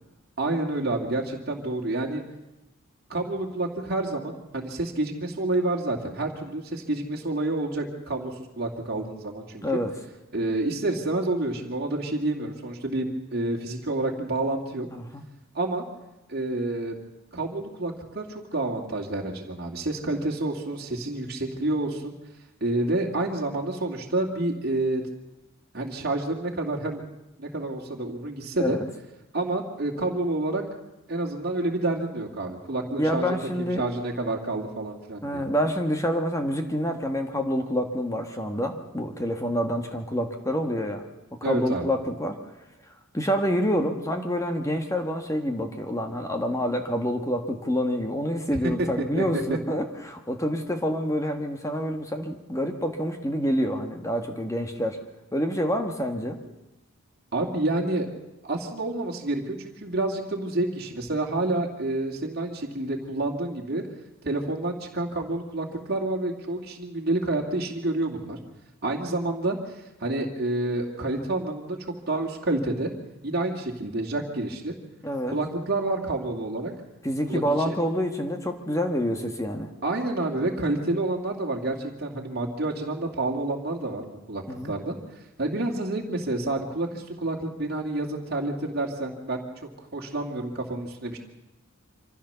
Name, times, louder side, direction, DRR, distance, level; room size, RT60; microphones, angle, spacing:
voice 1, 0.4-2.2 3.1-9.8 10.3-14.9 15.5-15.8 16.3-17.0 17.3-22.1 22.6-25.0 25.7-27.0 27.4-28.8 29.3-30.6 31.1-35.4 41.4-41.9 48.5-49.2 57.3-58.1 58.4-63.8 64.2-68.4 68.8-72.9 73.2-74.7 75.3-76.7 77.3-77.7 79.8-85.0 85.4-89.5 89.9-91.2, right 2 dB, 45° right, -1 dB, 2.4 m, -29 dB
voice 2, 9.6-9.9 14.9-15.2 28.6-28.8 33.0-33.8 35.2-41.0 41.4-42.4 43.1-55.0 55.3-56.4 75.0-75.4 77.0-79.7 84.5-84.7, equal, 15° left, 5 dB, 1.5 m, -27 dB
25.0 x 15.0 x 6.9 m, 0.99 s
head